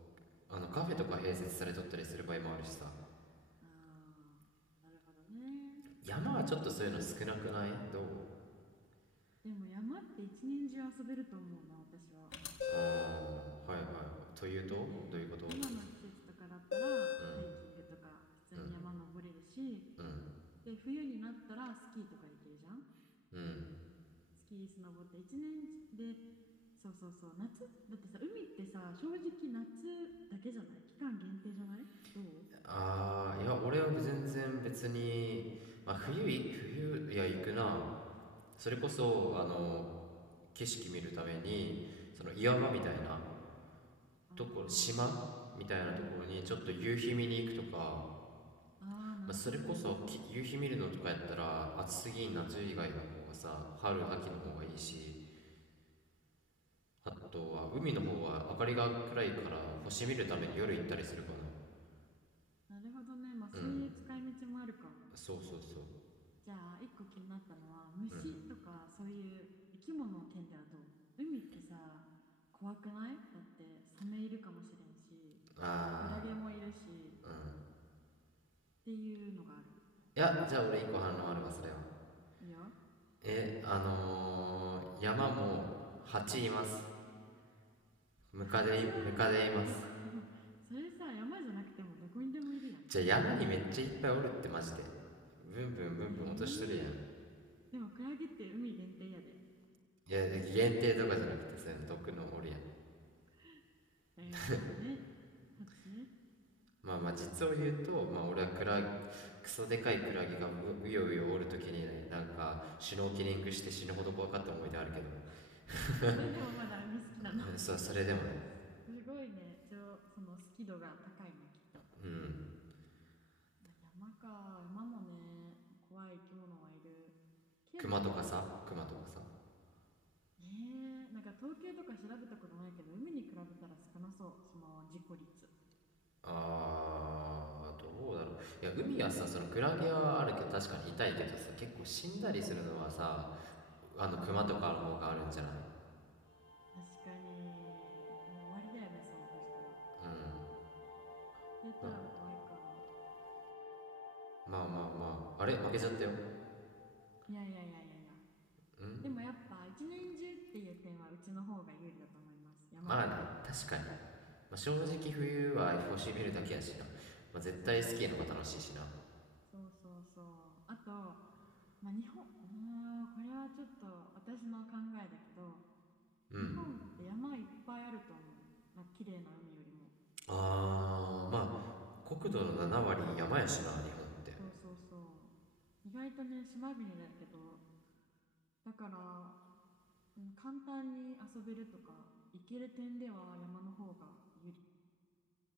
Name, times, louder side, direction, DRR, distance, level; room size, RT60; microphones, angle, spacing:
voice 1, 0.5-2.9 6.0-8.2 12.7-15.6 17.2-17.4 18.5-18.7 20.0-20.2 23.3-23.6 32.7-37.9 38.6-39.8 40.5-43.2 44.4-45.2 45.5-48.0 49.3-55.4 57.3-61.5 63.5-63.7 65.2-65.8 68.1-68.2 75.6-76.2 77.2-77.5 80.2-81.8 83.2-85.7 86.0-86.9 88.3-89.7 92.9-94.9 95.4-96.9 100.1-102.6 104.3-104.6 106.8-108.8 109.1-116.2 117.4-118.4 122.0-122.4 127.8-128.0 128.3-128.9 129.2-129.3 136.2-143.6 143.9-145.6 150.0-150.4 151.8-151.9 154.5-156.2 158.8-159.0 162.9-163.9 164.5-168.9 176.3-176.5 180.3-181.7 182.0-184.3, right 1 dB, 70° right, 3 dB, 2.5 m, -38 dB
voice 2, 3.6-4.5 4.8-5.9 6.3-7.1 9.4-12.3 14.7-18.2 18.5-19.8 20.6-22.8 24.5-26.2 26.8-31.9 32.1-32.5 44.3-45.3 45.9-47.0 48.8-50.3 54.4-55.1 60.3-61.2 62.7-65.1 66.4-69.5 69.8-70.9 71.2-72.0 72.5-75.4 76.0-77.2 78.8-79.7 82.4-82.7 86.3-86.6 88.4-89.2 89.5-92.9 96.0-97.0 97.7-99.4 103.3-103.6 104.2-105.0 105.6-106.1 108.6-109.0 115.2-115.4 115.7-117.6 118.9-121.8 123.6-125.6 125.9-127.1 127.7-128.4 130.4-135.3 142.3-143.1 143.6-145.1 146.7-149.7 151.6-152.8 157.3-158.2 159.0-163.2 167.6-168.3 169.5-171.2 171.8-175.6 176.4-178.4 178.7-179.9 184.4-185.3 185.8-187.6 188.6-189.3 190.2-192.1 192.5-194.6, right 1 dB, 25° right, 2 dB, 1.2 m, -49 dB
sound 1, 12.3-13.2 15.5-15.7 16.7-17.3, left 8 dB, 75° left, 2.1 m, -38 dB
sound 2, 146.2-157.3, left 2 dB, 60° left, 6.0 m, -52 dB
29.0 x 16.5 x 8.3 m, 2.2 s
head